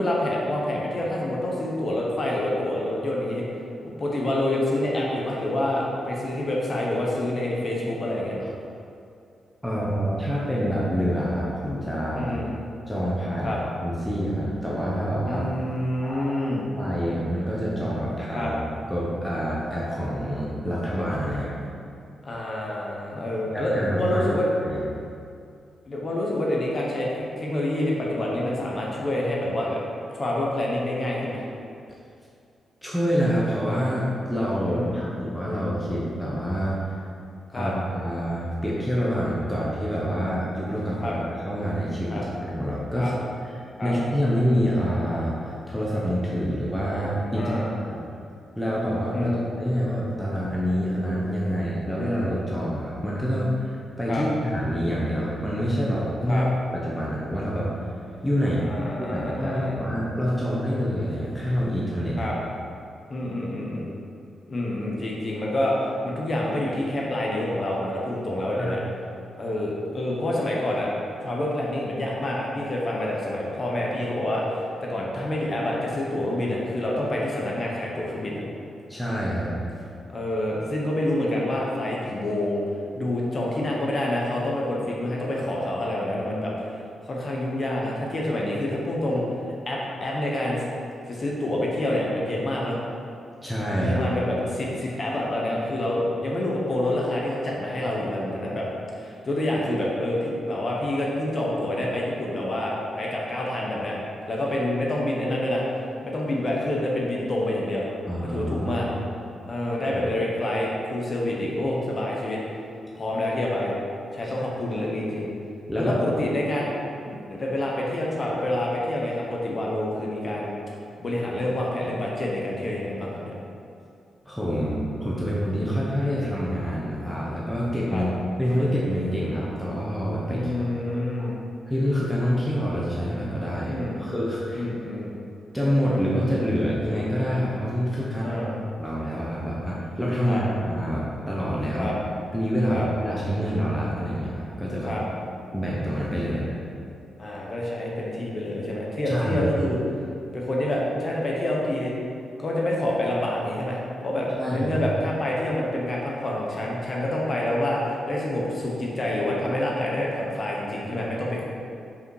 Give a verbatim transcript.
เวลาแผนวางแผนไปเที่ยวถ้าสมมติต้องซื้อตั๋วรถไฟหรือว่าตั๋วรถยนต์อย่างนี้ปกติว่าเรายังซื้อในแอปอยู่ป่ะหรือว่าไปซื้อที่เว็บไซต์หรือว่าซื้อใน Facebook อะไรอย่างเงี้ยเอ่อถ้าเป็นแบบเรือครับผมจะอืมจองผ่านครับอูซี่ครับแต่ว่าถ้าแบบอืมไปมันก็จะจองแบบคทารับงก็อ่าแอปของรัฐบาลนะครับอ่าเออแอปแล้วแอปรัว่าฐบาลรู้สึกว่าเดี๋ยวว่ารู้สึกว่าเดี๋ยวนี้การใช้เทคโนโลยีในปัจจุบันนี้มันสามารถช่วยให้แบบว่าแบบ travel planning ได้ง่ายขึ้นไหมช่วยนะครับเพราะว่าเราอืมถ้าสมมติว่าเราคิดแบบว่าคเอ่อรับเปรียบเทียบระหว่างก่อนที่แบบว่ายุคโลกาครับภิวัตน์เข้ามาในชีวิตครับประจำวันของเราก็ครับครับในช่วงที่ยังไม่มีอ่าโทรศัพท์มือถือหรือว่าอินอืมเทอร์เน็ตครับแล้วแบบว่าอืมเราจะรู้ได้ไงว่าตารางอันนี้อันนั้นยังไงแล้วเวลาเราจองอะครับมันก็ต้องไปที่สครับถานีอย่างเดียวมันไม่ใช่แบบคง่ายรับปัจจุบันอะว่าเราแบบอยู่ไหนอ่อยู่ไหนก็ได้แบบว่าเราจองได้เลยอะไรเงี้ยแค่เรามีอินเทอร์เน็ตครับอืมอืมอืมอืมอืมอืมจริงจริงมันก็มันทุกอย่างมันก็อยู่ที่แค่ปลายนิ้วของเราถ้าพูดตรงแล้วนั่นแหละเออเออเพราะว่าสมัยก่อนอะ travel planning มันยากมากพี่เคยฟังมาจากสมัยพ่อแม่พี่เขาบอกว่าแต่ก่อนถ้าไม่มีแอปอะจะซื้อตั๋วเครื่องบินอะคือเราต้องไปที่สำนักงานขายตั๋วเครื่องบินอะ ใช่ครับเออซึ่งก็ไม่รู้เหมือนกันว่าไฟล์กี่โมงดูจองที่นั่งก็ไม่ได้นะเขาต้องเป็นคนฟิกมาให้ต้องไปขอเขาอะไรแบบนั้นมันแบบค่อนข้างยุ่งยากนะถ้าเทียบสมัยนี้คือถ้าพูดตรงแอปแอปในการจะซื้อตั๋วไปเที่ยวเนี่ยมันเยอะมากเนอะใช่มีครับประมาณแบบแบบสิบสิบแอปแบบตอนเนี้ยคือเรายังไม่รู้ว่าโปรลดราคาที่เขาจัดมาให้เราอยู่มันมันแบบยกตัวอย่างคือแบบเออพี่แบบว่าพี่ก็เพิ่งจองตั๋วได้ไปญี่ปุ่นแบบว่าไปกับเก้าพันแบบนั้นแล้วก็เป็นไม่ต้องบินอันนั้นด้วยนะไม่ต้องบินแวะเครื่องแล้วเป็นบินตรงไปอย่างเดียวอ๋ก็ถือว่าถูกอมาก เออได้แบบ direct flight full service อีกโอ้สบายชีวิตพร้อมแล้วที่จะไปใช้ต้องขอบคุณเรื่องนี้จริงๆแล้วแล้วปกติในการเวลาไปเที่ยวทริปเวลาไปเที่ยวเนี่ยครับปกติวาโลคือมีการบริหารเรื่องวางแผนเรื่องบัดเจ็ตในการเที่ยวยังไงบ้างครับเนี่ยผมผมจะเป็นคนที่ค่อยๆทำงานอ่าแล้วก็เก็บเงินครับเป็นคนที่เก็บเงินเก่งครับแต่ว่าพอไปอืเที่ยวมคือมันคือการท่องเที่ยวอะเราจะใช้อะไรก็ได้อืมคืออืมอืมจะหมดหรือว่าจะเหลือยังไงก็ได้ครับเพราะมันคือการอ่ท่องเที่ยวของาเราแล้วอะครับแบบอ่ะเราคทำงานรับมาแบบตลอดแล้วครับอันนี้เวลาครับเวลาใช้เงินเราละอะไรเงี้ยครับก็จะแบบครับแบ่งตรงนั้นไปเลยอ่าก็ใช้เต็มที่ไปเลยใช่ไหมเที่ยวใช่เที่ยวก็คือเป็นคนที่แบบถ้าจะไปเที่ยวทีก็จะไม่ขอไปลำบากนี้ใช่ไหมเพราะแบบใช่ในครับเมื่อแบบถ้าไปเที่ยวมันเป็นการพักผ่อนของฉันฉันก็ต้องไปแล้วว่าได้สงบสุขจิตใจหรือว่าทำให้ร่างกายได้ผ่อนคลายจริงๆใช่ไหมไม่ต้องไป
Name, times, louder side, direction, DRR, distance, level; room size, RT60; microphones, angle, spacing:
voice 1, 0.0-3.4 3.8-8.4 12.1-12.5 13.4-13.6 15.3-16.7 18.3-18.5 22.2-24.5 25.9-29.8 30.1-31.4 34.7-35.0 37.5-37.7 41.0-41.1 42.1-42.2 43.0-43.1 43.8-43.9 47.3-47.7 49.1-49.4 54.1-54.2 56.3-56.5 58.6-59.8 62.2-62.3 63.1-63.9 64.5-68.8 69.3-70.9 71.2-78.4 80.1-82.6 83.0-86.5 87.1-89.2 89.7-90.6 91.1-92.8 93.8-98.7 98.9-104.0 104.3-105.6 106.0-107.9 108.3-108.9 109.5-112.4 112.9-113.7 114.1-115.3 115.8-116.7 117.0-120.5 121.0-123.3 127.9-128.0 130.3-131.3 133.7-134.0 134.5-135.1 138.2-138.6 140.2-140.4 141.8-141.9 142.7-142.9 144.9-145.0 147.2-149.8 150.3-151.9 152.4-161.4, left 1 dB, 30° left, -3 dB, 1.1 m, -27 dB
voice 2, 9.6-12.3 12.9-13.6 13.8-15.5 16.0-16.3 16.8-18.5 18.9-21.6 23.5-24.2 24.6-24.8 32.8-36.9 37.5-43.2 43.8-47.6 47.9-48.0 48.6-57.7 58.2-62.3 68.5-68.7 78.9-79.5 93.4-94.0 108.1-108.8 109.9-110.0 115.7-116.0 124.2-128.1 128.4-131.3 131.7-134.7 135.5-138.4 138.8-141.9 142.3-144.9 145.5-146.6 149.1-149.5 154.4-154.8, equal, ahead, -6 dB, 0.8 m, -26 dB
5.5 x 5.3 x 4.8 m, 2.5 s
wide cardioid pair, 170°, 0 cm